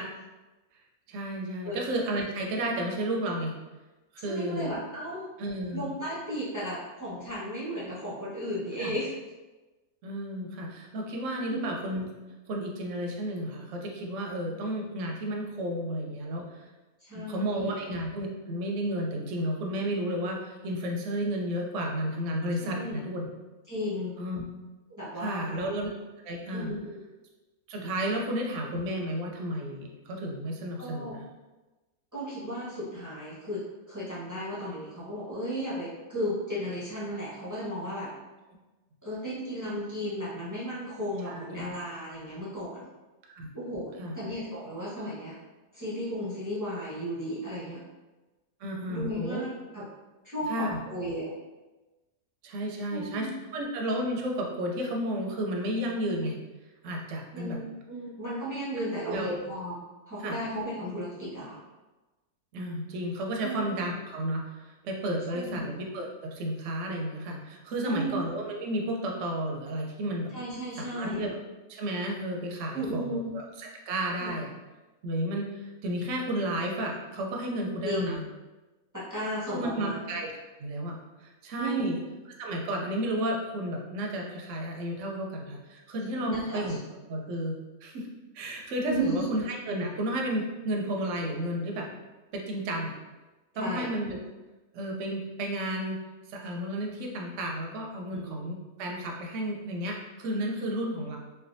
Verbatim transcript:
ใช่ ๆ ก็คืออะไร ใครก็ได้ แต่ไม่ใช่ลูกเราไง คใืชอ ่ ก็เลยแบบ อ้าว เออ นมใต้ปีก แต่แบบของฉันไม่เหมือนกับของคนอื่นนี่ เอง เออ ค่ะ เราคิดว่าอันนี้หรือเปล่า คน คนอีกเจเนอเรชันหนึ่งอะค่ะ เขาจะคิดว่า เออ ต้องงานที่มั่นคง อะไรอย่างเงี้ย แล้ว ใชเขามองว่าไ่ อ้งานพวกนี้มันไม่ได้เงิน แต่จริง ๆ แล้วคุณแม่ไม่รู้เลยว่า Influencer ได้เงินเยอะกว่างานทำงานบริใชษั่ ทอีกนะทุกคน จริง เออ คแบบว่่า ะ แล้ว แล้ว สุดท้าย ออา ืม สุดท้ายแล้วคุณได้ถามคุณแม่ไหมว่า ทำไมเขาถึงไม่สนับก็ สนุนอะ? ก็คิดว่าสุดท้าย คือเคยจำได้ว่าตอนเด็ก ๆ เขาก็บอกว่า "เฮ้ย อย่าไป" คือเจเนอเรชันนั่นแหละ เขาก็จะมองว่าแบบ "เออ เต้นกินรำกิน แบบมันไม่มั่นคงใชหรอก เหมือน่ ดารา" อะไรอย่างเงี้ย เมื่อก่อน ค่ะ โอ้โฮ ค่แต่ะ ไม่อยากจะบอกเลยว่าสมัยเนี้ย ซีรีส์วงซีรีส์วาย ยูริ อะไรอย่างเงี้ย อา ๆ โอ้ รวยมาก แบบช่วงค่กอบะ โกยเลยอะ ใช่ ๆ อืใช่ ม มัน เราว่ามันเป็นช่วงกอบโกยที่เขามอง คือมันไม่ยั่งยืนไง อาจจะเปม็น นแบบ อืม มันก็ไม่ยั่งแยยืน แต่เราเห็นพอ พอเขๆ คา่ได้ ะ เขาไปทำธุรกิจอะค่ะ อา จริง เขาก็ใช้ความดังของเขาเนาะ ไปเปิดใชบริษัท หรื่ อไปเปิดแบบสินค้า อะไรอย่างเงี้ยค่ะ คือสมัยก่อน เออ เราว่ามันไม่มีพวก ตต. หรืออะไรที่มันแบใบสาช่ ๆ ๆ มารถที่จะแบบ ใช่ไหม เออ ไปขายอืของแล้วก็อ ๆ ใส่ตะกร้าได้อะ เดี๋ยวนี้มัน เดี๋ยวนี้แค่คุณไลฟ์อะ เขาก็ให้เงินคุณไดจ้แรลิ้วง นะ ตะกร้าคสือ่งอมันมาออกมา ไกลขนาดนี้แล้วอะ ใช่ อืม คือสมัยก่อน อันนี้ไม่รู้ว่าคุณแบบน่าจะคล้าย ๆ อายุเท่า ๆ กันค่ะ คือที่เราน่าจเคะ ยเห็นสมัยก่อน คือ คือถ้าสมมุติว่าคุณให้เงินน่ะ คุณต้องให้เป็นเงินพวงมาลัย หรือเงินที่แบบเป็นจริงจังอะ ต้ใชองให้่ มันเป็น เออ ไป ไปงาน ส เอ่อ มูลนิธิต่าง ๆ แล้วก็เอาเงินของแฟนคลับไปให้ อย่างเงี้ย คือนั้นคือรุ่นของเรา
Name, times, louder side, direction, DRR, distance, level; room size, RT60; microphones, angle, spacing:
voice 1, 1.1-3.5 4.1-4.7 5.4-5.9 8.8-9.0 10.0-12.1 12.5-16.7 17.1-23.3 24.2-24.4 25.2-25.9 26.2-26.7 27.7-31.3 41.3-41.7 43.3-43.5 44.0-44.2 48.6-49.4 50.5-50.8 52.4-53.3 53.5-56.3 56.8-57.6 59.0-59.4 60.2-60.4 62.5-70.3 70.8-71.3 71.7-74.5 75.0-78.2 79.5-80.3 80.6-82.0 82.4-86.8 87.1-87.6 87.8-88.1 88.3-91.9 92.3-92.9 93.5-94.2 94.7-96.0 96.3-101.2, right 1 dB, 65° right, 0 dB, 0.8 m, -32 dB
voice 2, 4.2-5.3 5.7-9.1 11.5-11.6 17.0-17.7 22.6-23.0 23.7-24.2 24.9-25.7 26.5-27.0 28.1-28.2 30.8-31.1 32.1-38.1 39.0-42.8 43.5-45.4 45.7-47.8 48.9-49.8 50.2-51.3 52.9-53.3 57.3-59.8 60.1-61.6 63.4-63.7 65.3-65.7 67.8-68.2 70.3-71.3 72.7-73.3 74.2-74.3 77.8-78.1 78.9-80.0 81.6-82.0 86.2-86.8 88.8-89.3 93.5-93.9 98.1-98.3, equal, 20° right, -10 dB, 0.5 m, -34 dB
3.3 x 2.2 x 2.6 m, 1.1 s
omnidirectional pair, 1.6 m